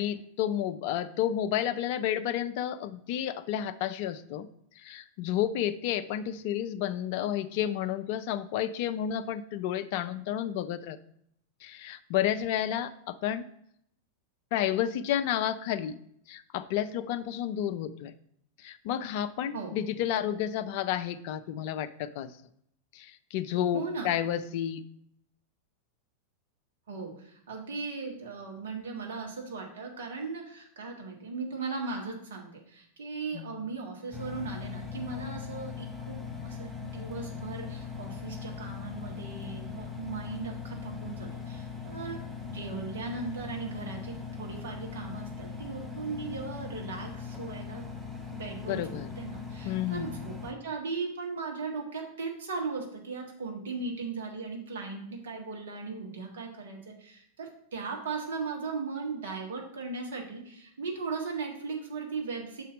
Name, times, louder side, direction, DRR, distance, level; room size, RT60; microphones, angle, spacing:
voice 1, 0.0-4.5 4.8-11.0 11.6-13.5 14.5-16.0 16.3-18.1 18.6-22.3 22.9-24.8 33.3-33.6 48.7-49.1 49.6-50.2, left 10 dB, 50° left, 11 dB, 0.4 m, -31 dB
voice 2, 23.7-24.2 26.9-47.8 48.3-62.6, right 4 dB, 60° right, 1 dB, 1.5 m, -38 dB
Engine, 34.1-50.5, left 6 dB, 5° right, 0.9 m, -40 dB
6.1 x 4.2 x 5.1 m, 0.71 s
figure-of-eight pair, 90°, 0 cm